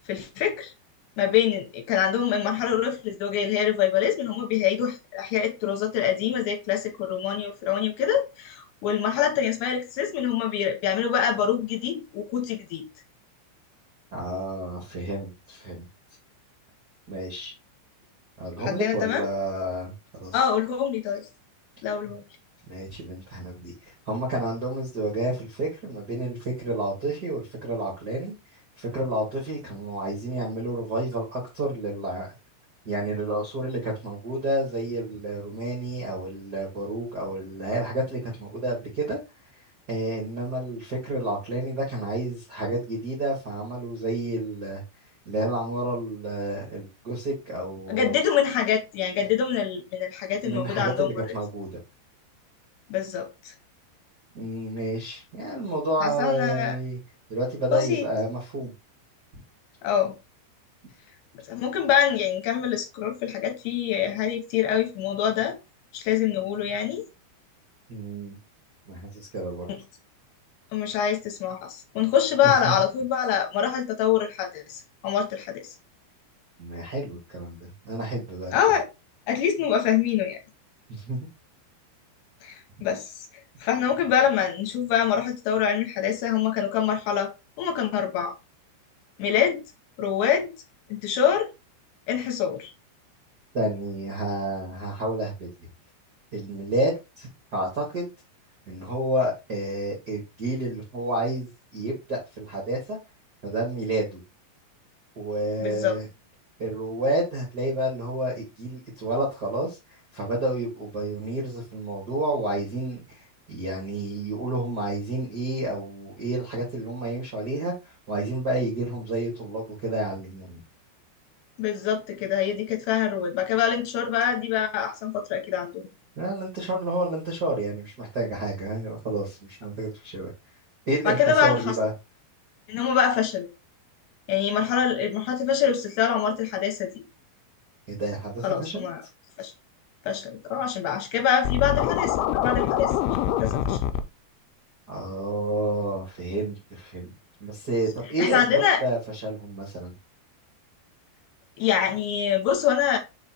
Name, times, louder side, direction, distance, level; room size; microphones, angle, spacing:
voice 1, 0.1-0.7 1.2-12.8 18.7-19.3 20.3-21.3 21.8-22.2 47.9-51.1 52.9-53.3 56.0-56.8 57.7-58.1 59.8-60.2 61.5-65.6 65.9-67.1 69.7-69.8 70.7-75.6 78.5-78.8 79.3-80.4 82.4-83.1 83.6-88.3 89.2-89.6 90.0-90.5 90.9-91.5 92.1-92.7 105.6-106.0 121.6-125.8 131.0-131.7 132.7-133.5 134.3-136.9 138.4-139.0 139.4-139.5 140.1-142.9 143.4-143.8 148.2-148.8 151.6-153.0, left 9 dB, 75° left, 3.0 m, -25 dB
voice 2, 14.1-15.8 17.1-17.5 18.4-20.4 22.7-32.3 32.8-39.2 39.9-44.8 45.2-48.1 50.4-51.7 54.3-57.0 57.3-58.7 59.3-59.4 67.9-68.4 68.9-69.7 72.4-72.7 76.6-78.8 80.9-81.2 93.5-95.5 96.3-98.1 98.7-103.0 103.4-104.2 105.1-106.1 106.6-120.6 126.1-130.3 130.9-131.9 137.9-138.9 144.9-147.1 147.4-149.9, right 1 dB, 90° right, 0.8 m, -30 dB
Scratching (performance technique), 141.4-144.0, left 12 dB, 90° left, 3.0 m, -25 dB
6.9 x 3.2 x 4.4 m
omnidirectional pair, 5.4 m